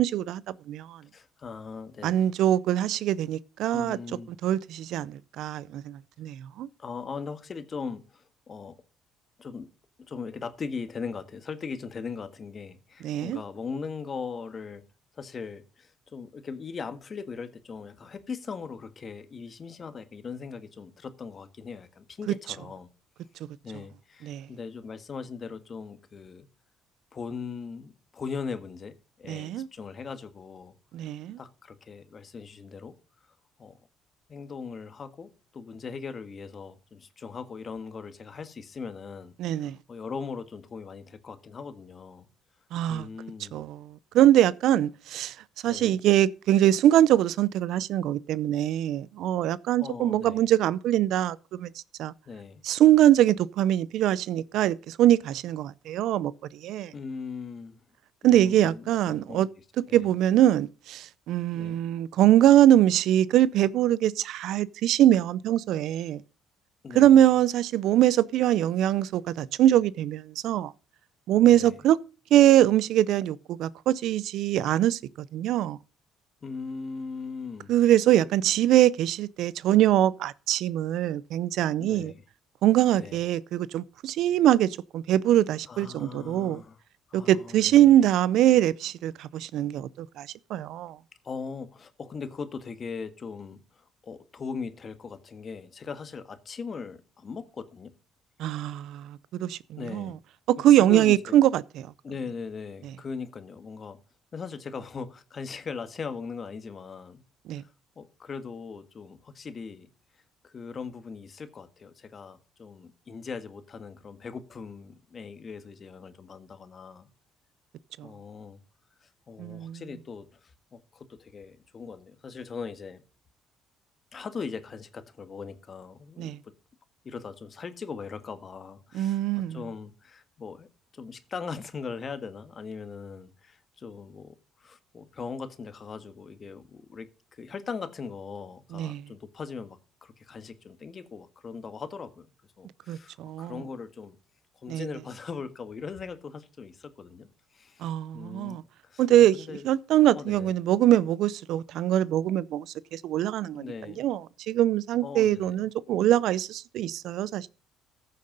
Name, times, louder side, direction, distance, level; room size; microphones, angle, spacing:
voice 1, 0.0-1.0 2.0-4.0 4.4-6.7 13.0-13.4 24.2-24.5 29.3-29.7 30.9-31.4 39.4-39.8 42.7-43.1 43.5-45.3 45.6-51.7 52.0-52.1 52.6-56.3 56.6-56.9 58.2-59.5 59.8-66.2 66.9-70.7 71.3-72.0 72.3-75.0 75.3-75.8 77.7-82.1 82.6-86.6 87.1-91.0 98.4-100.1 100.5-101.9 107.5-107.6 118.0-118.1 119.4-119.8 126.2-126.4 128.9-129.6 138.7-139.0 142.9-143.5 144.7-144.9 147.8-148.6 149.0-149.4 149.6-152.6 152.9-153.6 154.0-154.2 154.5-157.5, right 12 dB, 70° right, 0.5 m, -23 dB
voice 2, 1.1-2.3 3.7-4.3 6.8-8.8 9.4-9.7 10.1-14.8 15.1-22.9 23.6-26.5 27.1-30.7 31.4-32.9 33.6-33.8 34.3-42.3 42.9-43.5 45.6-46.0 49.8-50.5 52.3-52.6 56.9-57.8 58.2-59.4 59.9-60.1 61.5-61.8 66.8-67.3 71.4-71.7 76.4-77.7 81.8-82.2 82.9-83.2 85.7-86.8 87.1-87.9 91.2-97.9 99.8-100.2 100.7-101.4 102.0-104.0 104.3-107.2 107.6-109.9 110.4-117.1 118.0-118.6 119.0-123.0 124.1-126.5 127.0-130.7 130.9-142.3 142.6-144.2 144.6-149.0 149.3-149.6 150.1-150.5 153.5-154.0 155.0-155.7, left 5 dB, 40° left, 1.7 m, -39 dB
14.5 x 6.7 x 5.3 m
supercardioid pair, 85°, 0 cm